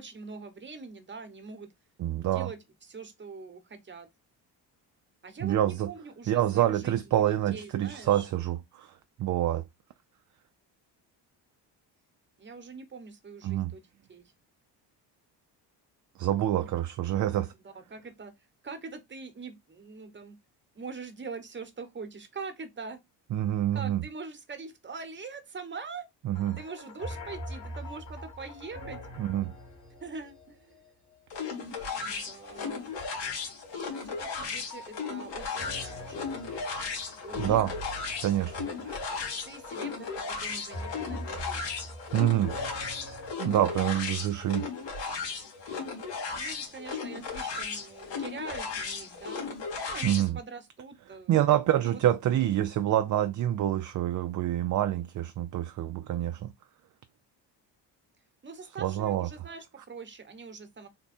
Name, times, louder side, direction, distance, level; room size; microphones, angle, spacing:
voice 1, 0.0-1.7 2.1-4.1 5.2-7.2 7.5-8.2 12.4-13.8 14.1-14.3 16.2-16.7 17.6-18.3 18.6-20.4 20.7-23.0 23.7-26.1 26.4-29.0 30.0-30.8 31.9-32.8 33.9-36.4 37.2-37.6 38.6-39.1 39.5-41.8 46.3-49.5 49.9-51.5 51.8-52.0 58.4-60.9, right 4 dB, 25° right, 1.0 m, -43 dB
voice 2, 2.0-2.5 5.4-5.9 6.3-8.9 9.2-9.6 13.4-13.7 16.2-17.5 23.3-24.0 26.2-26.6 29.2-29.5 37.4-37.7 38.2-38.6 38.9-39.0 42.1-42.6 43.4-44.7 50.0-50.4 51.3-56.5 58.8-59.3, right 12 dB, 45° right, 0.4 m, -27 dB
sound 1, 26.3-31.3 34.7-43.3, left 1 dB, 90° left, 2.2 m, -43 dB
sound 2, 31.3-50.3, left 5 dB, 75° left, 1.8 m, -36 dB
3.6 x 2.1 x 4.2 m
cardioid pair, 85°, 44 cm